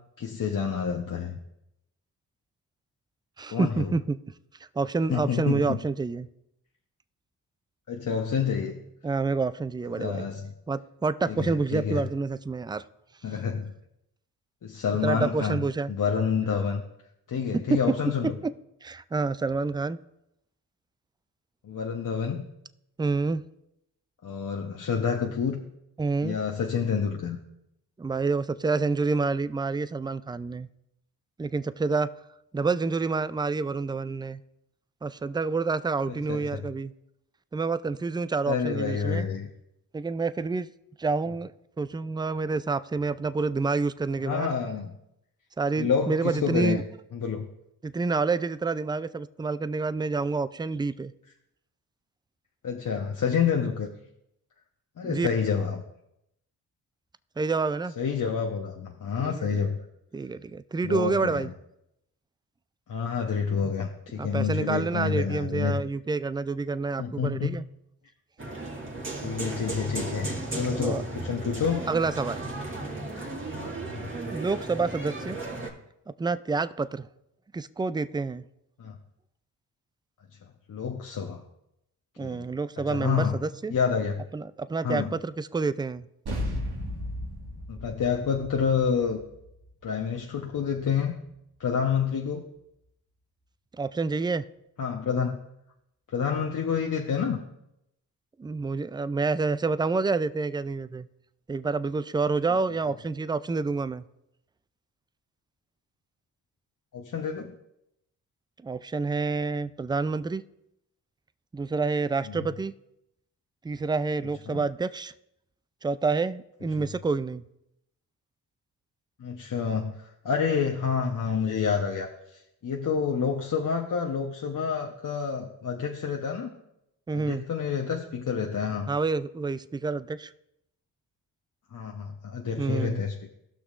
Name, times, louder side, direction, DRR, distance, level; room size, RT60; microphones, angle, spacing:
voice 1, 0.2-1.4 3.5-3.9 5.1-5.8 7.9-8.8 9.9-10.5 11.3-12.0 13.2-13.7 14.6-15.6 15.9-16.8 17.3-18.3 21.6-22.5 24.2-25.6 26.2-27.4 36.1-36.6 38.5-39.5 44.2-44.9 45.8-46.8 47.1-47.5 52.6-53.9 55.0-55.8 58.0-59.8 60.8-61.4 62.9-65.8 67.0-67.6 69.2-71.9 73.9-74.1 78.8-79.0 80.7-81.4 82.2-82.5 82.9-83.4 83.7-84.2 84.8-85.2 87.7-89.2 89.8-91.1 91.6-92.4 94.8-95.4 96.1-97.4 106.9-107.5 112.2-112.4 114.5-114.6 116.8-116.9 119.2-126.5 127.1-128.9 131.7-133.3, left 6 dB, 55° left, 1 dB, 0.9 m, -28 dB
voice 2, 3.4-4.2 4.8-6.3 9.0-10.3 10.7-12.8 15.0-15.9 17.5-17.9 18.8-20.0 23.0-23.4 26.0-26.4 28.0-30.7 31.4-32.1 32.5-34.4 35.0-36.9 37.5-39.3 39.9-40.7 41.0-41.5 41.8-44.5 45.6-46.8 47.8-51.1 55.0-55.3 57.4-57.9 59.2-59.6 60.1-61.5 63.6-63.7 64.2-67.6 70.3-71.0 71.9-72.5 74.3-75.4 76.2-77.1 77.5-78.4 82.2-83.7 84.3-86.1 93.8-94.4 98.4-101.1 101.5-104.1 108.6-110.4 111.5-112.7 113.6-115.1 115.8-117.4 127.1-127.4 128.9-130.3 132.6-133.0, right 4 dB, 10° right, 15 dB, 0.3 m, -28 dB
sound 1, 68.4-75.7, right 2 dB, 30° right, 2.1 m, -35 dB
sound 2, 86.3-91.0, left 1 dB, 75° right, 1.9 m, -36 dB
16.5 x 6.1 x 2.5 m, 0.81 s
supercardioid pair, 55°, 39 cm